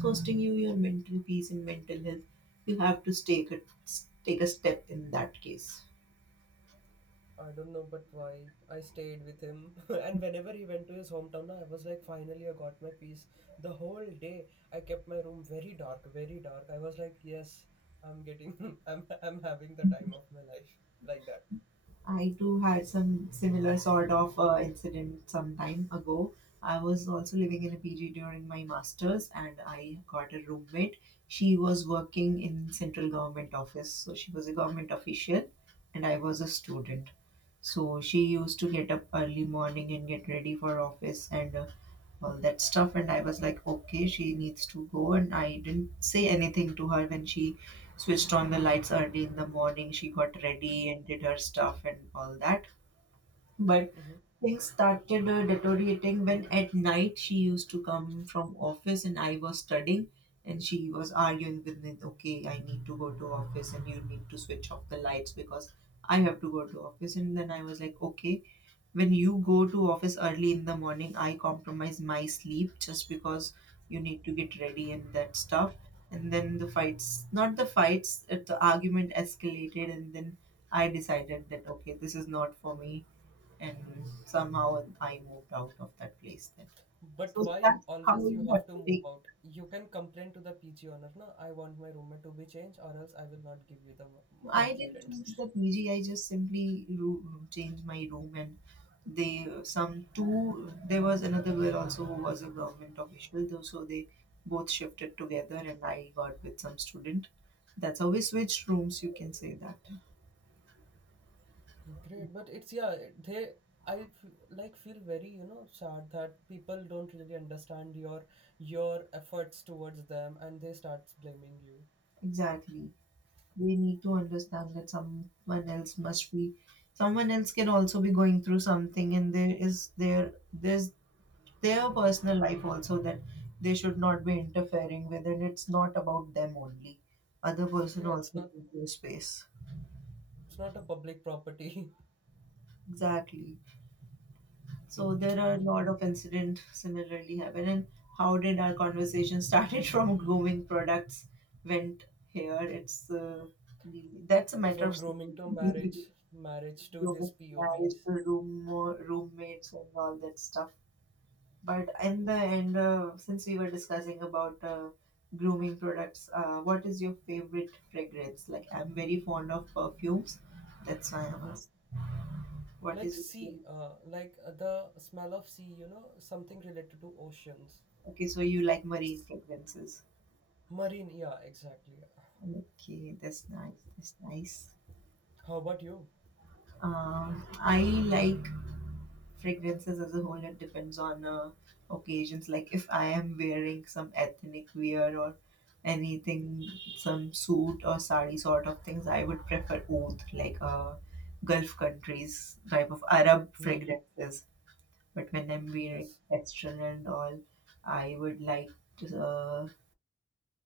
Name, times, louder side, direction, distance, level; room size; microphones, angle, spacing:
voice 1, 0.0-2.2 2.7-3.6 3.9-5.8 19.8-19.9 21.5-21.6 22.0-26.3 26.6-30.9 31.3-35.5 35.9-37.0 37.6-41.7 42.2-52.6 53.6-54.1 54.4-60.1 60.4-65.7 66.0-68.4 68.9-73.5 73.9-75.8 76.1-80.3 80.7-83.0 83.6-85.7 86.0-86.7 87.4-87.8 88.0-88.6 88.9-89.0 94.4-98.6 99.1-104.0 104.5-107.2 107.8-110.0 112.2-112.3 122.2-122.9 123.6-126.5 127.0-130.9 131.6-137.0 137.4-138.2 138.5-140.1 142.9-143.6 144.7-151.2 151.6-152.0 152.3-153.5 153.8-154.9 155.5-155.9 157.0-160.7 161.6-164.9 165.3-171.6 171.9-173.1 173.4-173.5 178.0-180.0 182.4-182.6 182.9-184.6 186.8-189.1 189.4-191.5 191.9-195.3 195.8-201.0 201.4-204.4 205.1-207.4 207.8-208.7 209.0-209.7, right 2 dB, 60° right, 0.7 m, -32 dB
voice 2, 7.4-17.6 18.0-20.8 21.0-21.4 54.0-54.2 86.8-89.2 89.4-95.4 111.8-113.6 113.9-121.9 137.9-138.5 140.6-142.0 153.8-153.9 154.7-156.1 156.3-158.0 171.3-171.6 172.9-177.8 180.7-182.4 185.4-186.1 203.6-203.9 205.8-206.2, right 1 dB, 30° right, 0.4 m, -43 dB
2.7 x 2.1 x 2.9 m
head